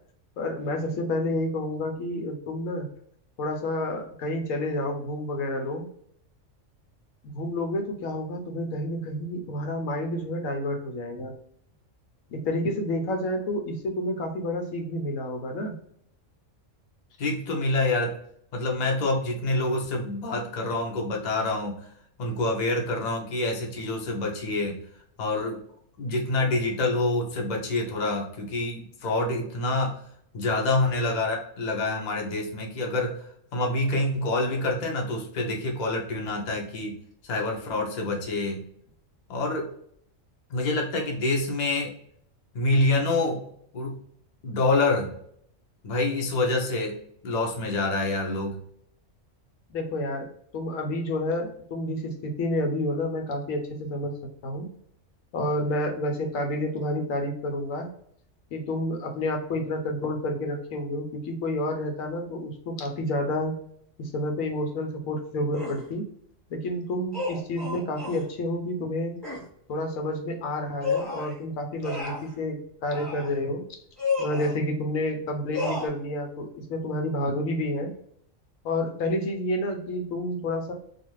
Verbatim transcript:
पर मैं सबसे पहले यही कहूंगा कि तुम ना थोड़ा सा कहीं चले जाओ, घूम वगैरह लो। घूम लोगे तो क्या होगा, तुम्हें कहीं ना कहीं तुम्हारा माइंड जो है डाइवर्ट हो जाएगा। एक तरीके से देखा जाए तो इससे तुम्हें काफी बड़ा सीख भी मिला होगा ना। ठीक तो मिला यार। मतलब मैं तो अब जितने लोगों से बात कर रहा हूँ उनको बता रहा हूँ, उनको अवेयर कर रहा हूँ कि ऐसे चीज़ों से बचिए। और जितना डिजिटल हो उससे बचिए थोड़ा, क्योंकि फ्रॉड इतना ज़्यादा होने लगा लगा है हमारे देश में कि अगर हम अभी कहीं कॉल भी करते हैं ना तो उस पर देखिए कॉलर ट्यून आता है कि साइबर फ्रॉड से बचे। और मुझे लगता है कि देश में मिलियनों डॉलर भाई इस वजह से लॉस में जा रहा है यार लोग। देखो यार, तुम अभी जो है, तुम जिस स्थिति में अभी हो ना, मैं काफी अच्छे से समझ सकता हूँ। और मैं वैसे काबिल तुम्हारी तारीफ करूंगा कि तुम अपने आप को इतना कंट्रोल करके रखे हुए हो, क्योंकि कोई और रहता ना तो उसको काफी ज्यादा इस समय पे इमोशनल सपोर्ट की जरूरत पड़ती। लेकिन तुम इस चीज में काफी अच्छे हो कि तुम्हें थोड़ा समझ में आ रहा है और तुम काफी मजबूती से कार्य कर रहे हो। अ, जैसे कि तुमने कंप्लेन भी कर दिया, तो इसमें तुम्हारी बहादुरी भी है। और पहली चीज ये ना कि तुम थोड़ा सा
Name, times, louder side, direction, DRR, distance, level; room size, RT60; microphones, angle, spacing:
voice 1, 0.4-2.9 3.4-5.9 7.3-11.3 12.3-15.7 49.7-50.3 50.5-54.1 54.4-54.7 55.3-57.9 58.5-63.5 64.0-66.0 66.5-69.2 69.7-73.6 74.2-77.9 78.6-80.7, left 1 dB, 90° left, 3 dB, 1.1 m, -29 dB
voice 2, 17.2-18.1 18.5-21.8 22.2-24.8 25.2-25.6 26.0-30.0 30.3-37.0 37.2-38.6 39.3-39.7 40.5-41.9 42.5-43.4 43.7-44.0 44.4-45.1 45.8-46.9 47.2-48.6, left 2 dB, 45° left, 0 dB, 0.6 m, -27 dB
sound 1, 65.5-65.8 67.1-68.3 69.2-69.5 70.8-71.3 71.8-72.3 72.9-73.3 74.0-74.6 75.5-75.9, left 4 dB, ahead, 0.8 m, -31 dB
2.5 x 2.3 x 3.0 m, 0.66 s
omnidirectional pair, 1.3 m